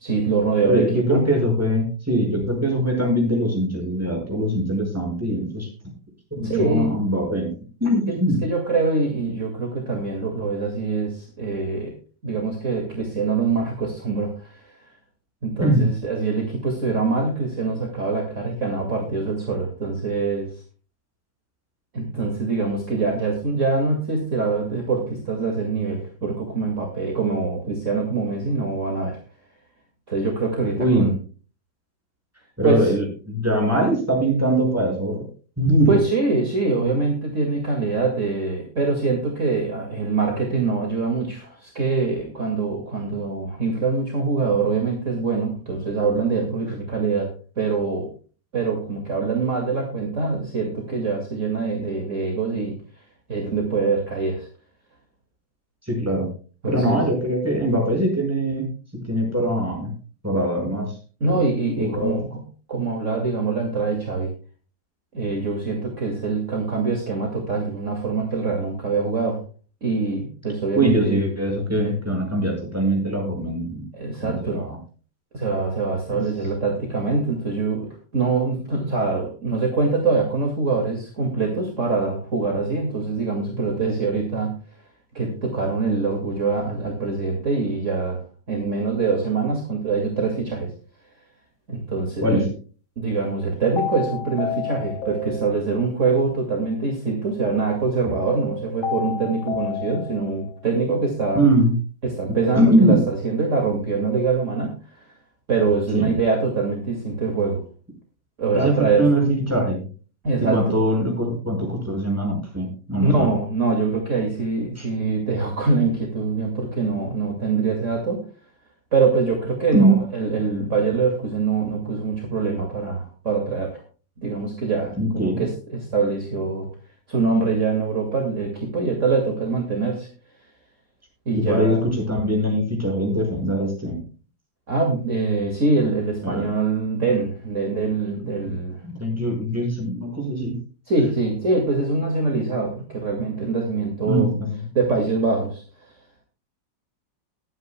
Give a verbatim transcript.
Sí, lo rodeó el Pero yo creo que equipo. eso fue, sí, yo creo que eso fue también de los hinchas, o sea, todos los hinchas le estaban pidiendo pues, mucho a Sí, Mbappé. que- es que yo creo, y, y yo creo que también lo, lo es así, es, eh, digamos que Cristiano nos mal acostumbró. Entonces, así el equipo estuviera mal, Cristiano sacaba la cara y ganaba partidos él solo. Entonces, entonces digamos que ya, ya, es un- ya no existirá deportistas de ese nivel. Yo creo que como Mbappé, como Cristiano, como Messi, no van a ver. Entonces yo creo que ahorita Uy, con, pero pues, el Yamal está pintando para eso pues duro. sí, sí, obviamente tiene calidad de, pero siento que ah, el marketing no ayuda mucho. Es que cuando, cuando inflan mucho a un jugador, obviamente es bueno, entonces hablan de él porque tiene calidad, pero, pero como que hablan más de la cuenta, siento que ya se llena de, de, de egos y es donde puede haber caídas. Sí, claro. Pero no, Entonces, yo creo que Mbappé sí tiene, sí tiene para, para dar más. no, y, Es y, y jugador. como, co- como hablaba, digamos, la entrada de Xavi. Eh, yo siento que es el, ca- un cambio de esquema total, de una forma que el Real nunca había jugado. Y pues Uy, yo sí obviamente, veo eso que, que van a cambiar totalmente la forma en cómo se exacto, va. se va, se va a establecerla Es, tácticamente. Entonces yo no, o sea, no se cuenta todavía con los jugadores completos para jugar así. Entonces digamos, pero te decía ahorita que tocaron el orgullo a- al al presidente y ya en menos de dos semanas contrajo tres fichajes. Entonces, ¿cuál es? di- digamos, el técnico es su primer fichaje, porque establecer un juego totalmente distinto, o sea, nada conservador, no se fue por un técnico conocido, sino un técnico que está, Mm. está empezando, que la está haciendo y la rompió en la Liga Alemana, pero es una Sí, idea totalmente distinta de juego. O sea, ese fue el traer, primer fichaje. ¿Y exacto. cuánto, le co- cuánto costó ese man? Ok, no, no sabe. No, no, yo creo que ahí sí, sí te dejo con la inquietud, bien, porque no, no tendría ese dato. Pero pues yo creo que no, el, el Bayer Leverkusen no, no puso mucho problema para, para traerlo. Digamos que ya Ok, como que es- estableció su nombre ya en Europa, el, el equipo, y ahorita le toca es mantenerse. Y yo por ahí ya, escuché también el fichaje en defensa de este. ah, eh, sí, el, el eh, español Den, Den del, del, de Ju- Wilson, una cosa así. sí, sí, sí, pues es un nacionalizado, porque realmente el Mm, nacimiento así. de Países Bajos.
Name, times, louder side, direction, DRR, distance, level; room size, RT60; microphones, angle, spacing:
voice 1, 0.0-1.4 6.4-6.9 8.4-12.0 12.2-14.6 15.4-20.5 21.9-29.2 30.1-31.1 32.6-32.9 35.9-47.3 47.6-48.1 48.5-52.8 53.3-54.5 56.6-57.0 61.2-62.4 62.7-64.3 65.1-69.4 69.8-71.2 73.9-74.6 75.3-84.6 85.1-88.2 88.5-90.7 91.7-92.5 93.0-101.4 102.0-105.0 105.5-107.6 108.4-109.1 110.2-110.7 113.0-118.2 118.9-123.8 124.2-126.7 127.1-130.1 131.3-131.8 134.7-138.8 140.9-144.3 144.7-145.6, right 4 dB, 40° right, 1 dB, 2.5 m, -24 dB
voice 2, 0.6-5.7 6.3-8.4 15.6-15.9 30.8-31.1 32.6-35.3 35.6-36.0 55.9-56.3 56.7-58.7 59.1-59.9 60.2-60.9 61.2-61.4 61.8-62.2 70.7-73.9 74.2-74.8 76.1-76.2 92.2-92.5 101.3-101.7 102.6-103.0 105.9-106.1 108.5-109.8 110.4-113.3 114.8-114.9 119.7-119.9 125.0-125.5 131.3-134.0 136.2-136.5 138.8-140.6 144.0-144.6, right 1 dB, 5° right, 0 dB, 5.4 m, -22 dB
sound 1, 93.8-96.0 98.2-100.5 104.1-104.3, left 5 dB, 45° left, 2.5 m, -31 dB
21.0 x 9.6 x 2.2 m, 0.37 s
omnidirectional pair, 2.0 m